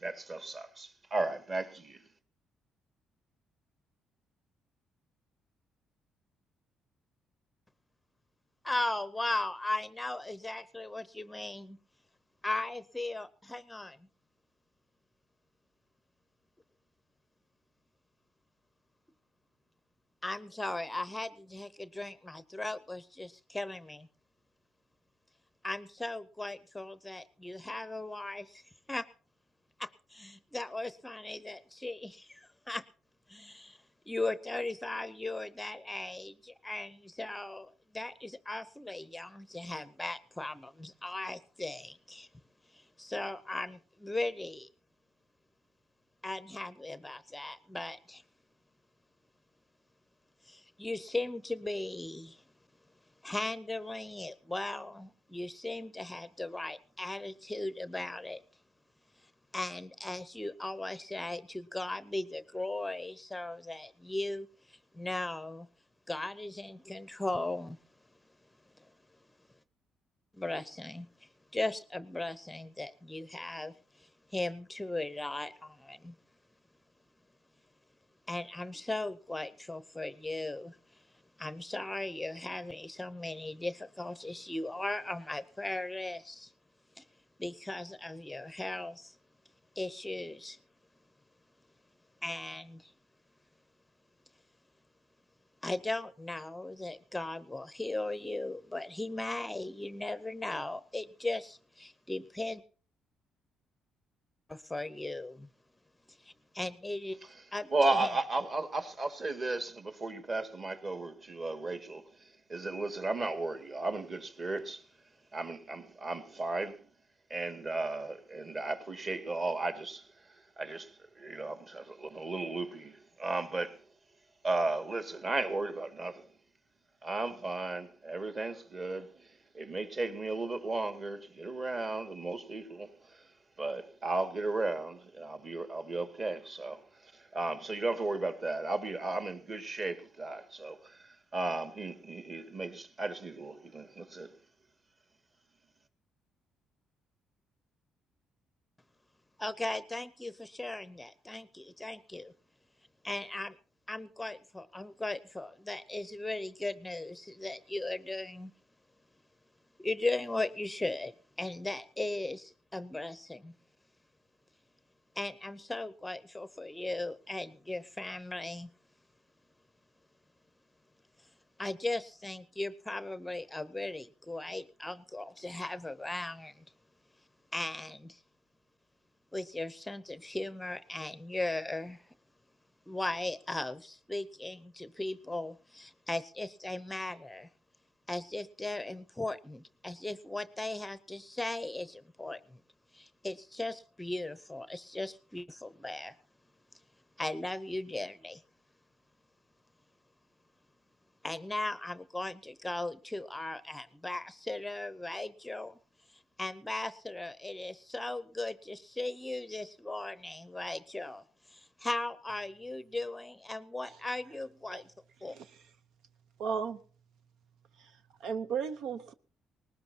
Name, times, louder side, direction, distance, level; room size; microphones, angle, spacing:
voice 1, 0.0-2.0 107.7-112.0 112.5-114.8 115.3-116.8 117.3-120.1 120.6-123.8 124.4-126.3 127.0-129.3 129.5-133.2 133.6-144.3, right 2 dB, 30° right, 2.2 m, -35 dB
voice 2, 8.6-11.8 12.4-14.1 20.2-24.1 25.6-28.6 28.9-29.1 29.8-32.9 33.3-33.8 34.1-42.3 42.7-44.7 46.2-48.2 50.4-52.4 53.2-58.4 59.5-65.7 66.1-67.8 68.8-68.9 70.3-76.1 78.3-80.8 81.4-86.5 87.0-87.1 87.4-89.2 89.8-90.6 92.2-92.9 95.6-102.6 104.5-105.5 106.1-107.2 107.5-108.1 149.4-152.3 153.0-153.6 153.9-158.5 159.8-163.5 165.2-168.7 171.6-176.6 177.5-178.2 179.3-182.1 182.9-187.5 188.1-192.6 192.9-196.1 197.2-198.4 201.2-205.8 206.1-214.9 215.2-215.4, left 2 dB, 10° left, 0.7 m, -38 dB
voice 3, 216.4-216.8 217.8-217.9 218.2-219.1, right 6 dB, 75° right, 0.9 m, -35 dB
20.0 x 19.0 x 2.9 m
cardioid pair, 115°, 0 cm